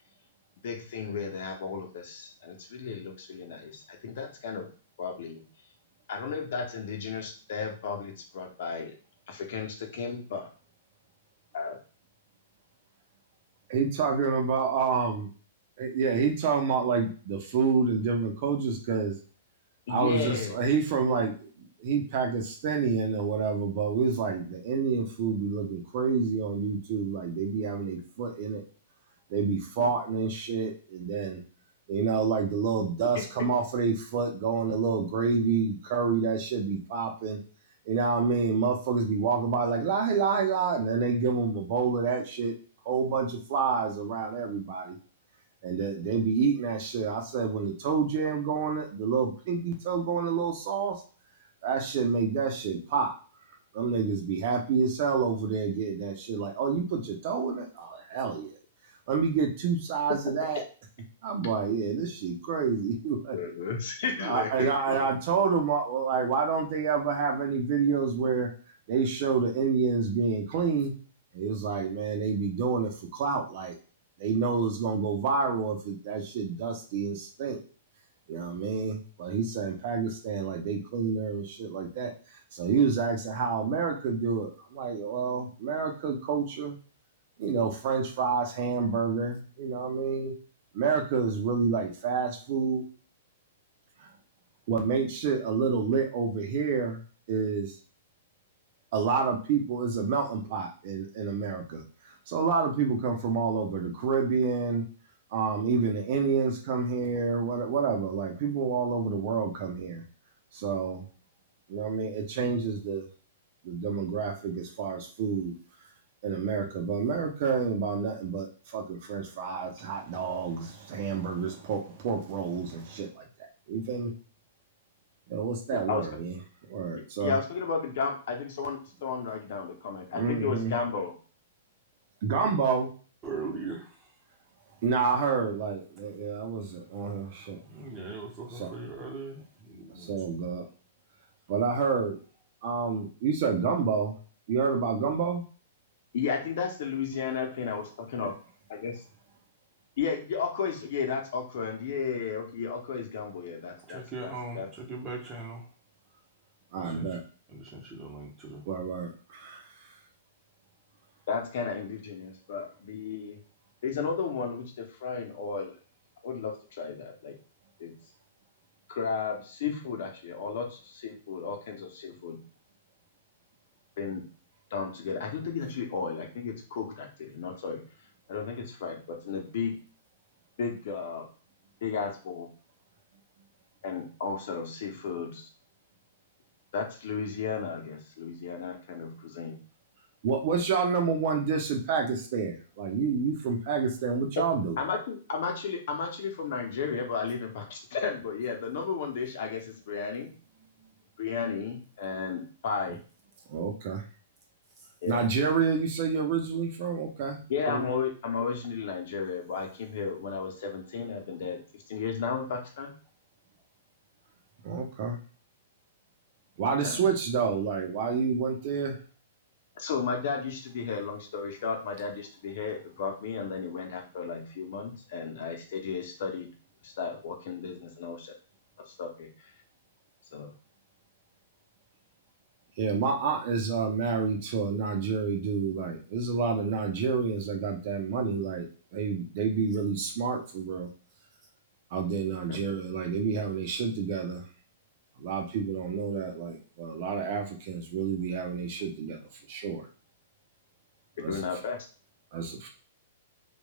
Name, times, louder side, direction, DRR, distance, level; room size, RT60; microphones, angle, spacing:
voice 1, 0.6-4.7 5.0-5.4 6.1-8.9 9.3-10.5 11.5-11.8 19.9-20.6 29.8-29.9 33.1-33.2 63.3-65.1 125.7-126.1 127.2-131.1 146.1-147.8 148.1-148.3 148.7-149.0 150.0-154.7 161.3-163.4 163.8-165.8 166.2-167.3 167.8-167.9 168.9-172.4 174.0-174.2 174.7-177.8 178.3-179.8 180.6-181.3 181.8-182.5 183.8-185.5 186.7-189.6 194.4-194.5 194.8-200.3 201.2-203.0 205.0-205.3 207.5-212.9 216.8-217.1 219.8-226.5 226.8-228.3 228.9-229.5 230.3-230.5 242.5-242.6 251.3-251.8, left 5 dB, 65° left, 2 dB, 0.7 m, -33 dB
voice 2, 13.7-15.3 15.8-19.2 19.9-28.6 29.3-31.4 31.9-37.4 37.9-42.5 42.9-45.0 45.6-51.0 51.6-53.1 53.7-58.6 59.1-60.6 61.2-63.4 64.2-68.5 68.9-70.9 71.3-73.8 74.2-77.6 78.3-82.1 82.5-86.8 87.4-90.3 90.7-92.8 94.7-97.0 97.3-97.8 98.9-101.8 102.3-104.8 105.3-110.0 110.5-111.0 111.7-113.1 113.6-115.5 116.2-123.3 123.7-124.1 125.3-126.4 126.7-127.3 130.1-130.7 132.2-132.9 134.8-137.6 138.6-138.7 140.0-140.6 141.5-142.2 142.6-144.2 144.5-145.4 156.7-157.2 158.7-159.6 190.2-194.8 203.5-204.0 205.1-207.9 214.6-215.2 216.6-219.0 232.8-238.7 238.9-240.9 241.9-244.5 245.2-249.2 249.5-249.8 251.2-251.3 252.3-252.7, right 5 dB, 50° right, 3 dB, 0.6 m, -28 dB
voice 3, 133.2-134.1 136.7-136.8 137.6-140.4 153.8-155.7 156.7-157.2 157.5-158.7 200.6-201.0 204.8-204.9, right 3 dB, 25° right, -1 dB, 1.0 m, -40 dB
3.0 x 2.3 x 2.2 m, 0.38 s
hypercardioid pair, 125°, 0 cm